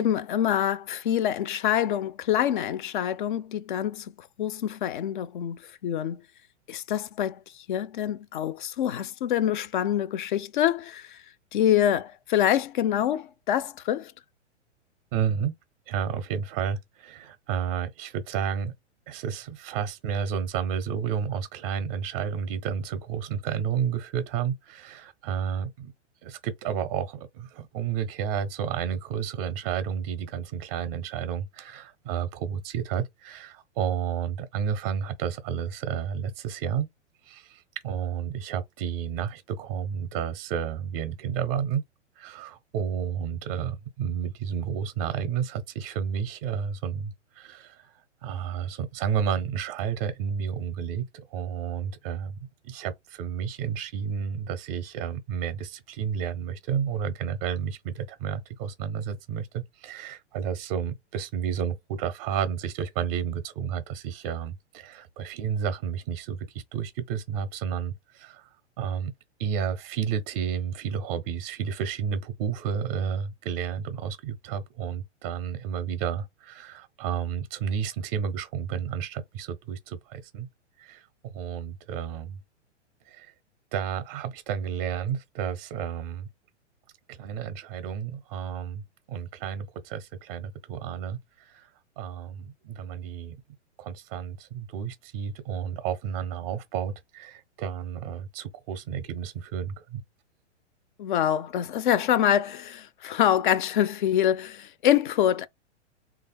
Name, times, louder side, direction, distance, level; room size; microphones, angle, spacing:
voice 1, 0.0-4.1 4.4-6.2 6.7-7.4 7.7-11.2 11.5-14.1 101.0-105.5, left 10 dB, 45° left, 0.4 m, -25 dB
voice 2, 15.1-15.5 15.9-18.7 19.1-25.9 26.2-36.9 37.3-41.8 42.2-47.9 48.2-52.4 52.6-68.5 68.8-69.1 69.4-80.5 80.8-82.4 83.1-83.3 83.7-86.3 87.1-88.8 89.1-91.7 92.0-93.4 93.8-100.0, right 8 dB, 30° right, 0.5 m, -31 dB
3.2 x 2.4 x 4.1 m
figure-of-eight pair, 110°, 36 cm